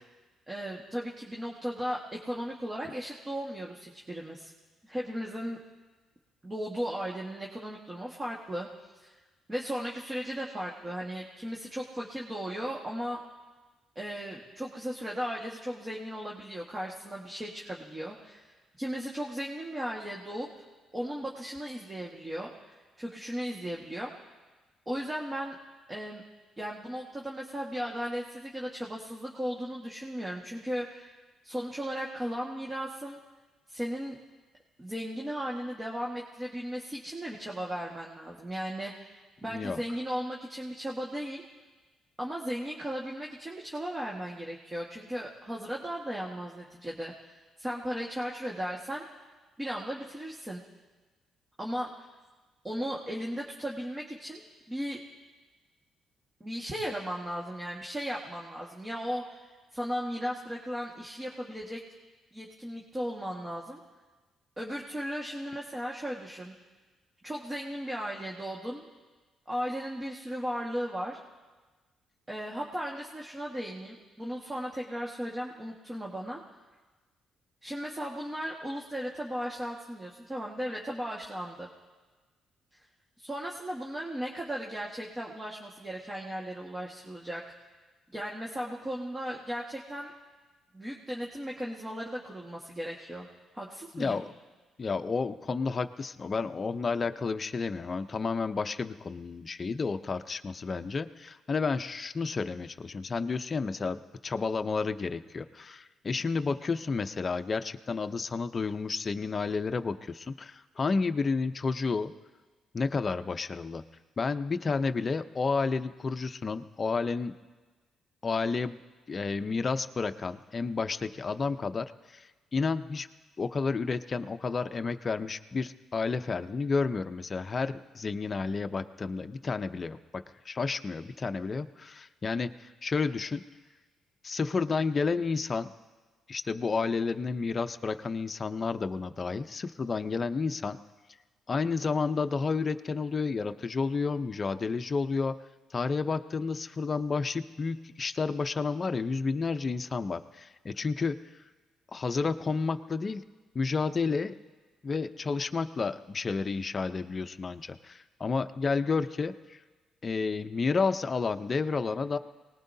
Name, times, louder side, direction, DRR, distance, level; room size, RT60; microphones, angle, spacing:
voice 1, 0.5-4.5 4.8-5.6 6.4-8.7 8.9-9.2 9.5-13.2 13.9-20.5 20.9-24.1 24.8-25.6 25.9-26.2 26.6-31.2 31.4-33.2 33.7-34.2 34.8-41.4 42.2-49.0 49.6-50.6 51.6-52.1 52.6-54.4 54.7-55.0 56.4-61.8 62.3-63.8 64.6-66.5 67.2-68.8 69.5-71.2 72.3-76.4 77.6-81.7 82.7-82.8 83.2-87.4 88.1-90.1 90.7-93.3 93.5-94.2, equal, 20° right, -3 dB, 1.7 m, -36 dB
voice 2, 39.5-39.8 93.9-94.3 94.8-112.1 112.7-113.8 114.2-117.4 118.2-118.8 119.1-122.3 122.5-123.1 123.4-133.4 134.2-135.7 136.3-140.8 141.5-145.4 145.7-151.2 151.9-153.2 153.5-154.3 154.8-159.6 160.0-162.2, left 4 dB, 35° left, 9 dB, 0.7 m, -31 dB
24.5 x 19.5 x 2.8 m, 1.3 s
cardioid pair, 90°, 0 cm